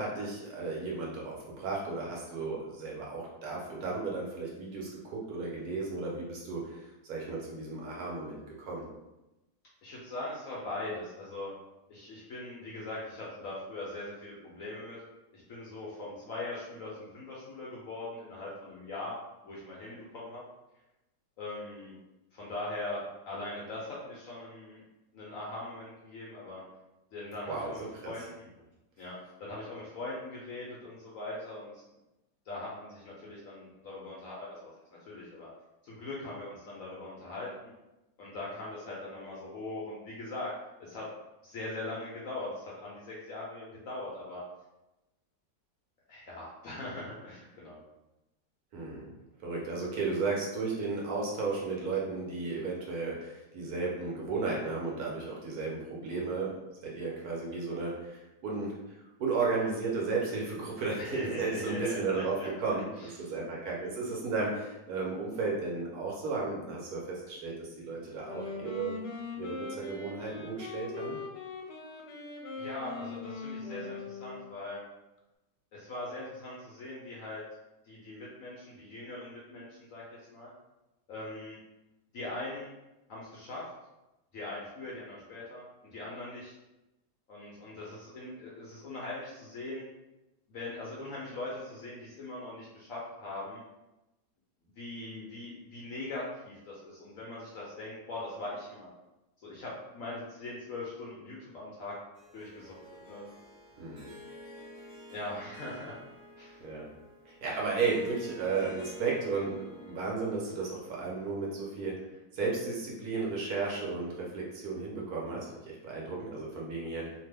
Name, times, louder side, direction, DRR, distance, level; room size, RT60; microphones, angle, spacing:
voice 1, 0.0-8.8 27.5-27.8 28.0-28.1 48.7-49.1 49.4-56.6 56.8-58.8 59.2-62.3 62.6-68.9 69.4-71.2 103.8-104.1 106.6-106.8 107.3-109.6 109.8-112.0 112.3-117.1, right 4 dB, 70° right, -3 dB, 1.0 m, -34 dB
voice 2, 9.8-11.5 11.9-15.0 15.3-19.1 19.4-20.4 21.4-22.0 22.3-24.8 25.1-26.6 27.1-28.4 29.0-31.8 32.4-34.7 35.1-35.5 35.8-37.7 38.2-40.5 40.8-41.1 41.4-44.4 46.1-47.8 61.1-62.5 63.0-63.3 72.6-74.8 75.7-77.4 77.8-80.0 80.3-80.5 81.1-81.6 82.1-82.7 83.1-83.6 84.3-86.5 87.3-89.8 90.5-93.6 94.7-98.9 99.4-101.9 102.3-103.3 105.1-106.0 106.4-106.6, left 2 dB, 65° left, -5 dB, 0.8 m, -41 dB
Wind instrument woodwind instrument, 68.1-74.6, left 4 dB, 85° left, 1.2 m, -41 dB
Harp, 102.1-110.6, left 1 dB, 35° right, 1.0 m, -49 dB
2.8 x 2.1 x 3.3 m, 0.98 s
omnidirectional pair, 1.9 m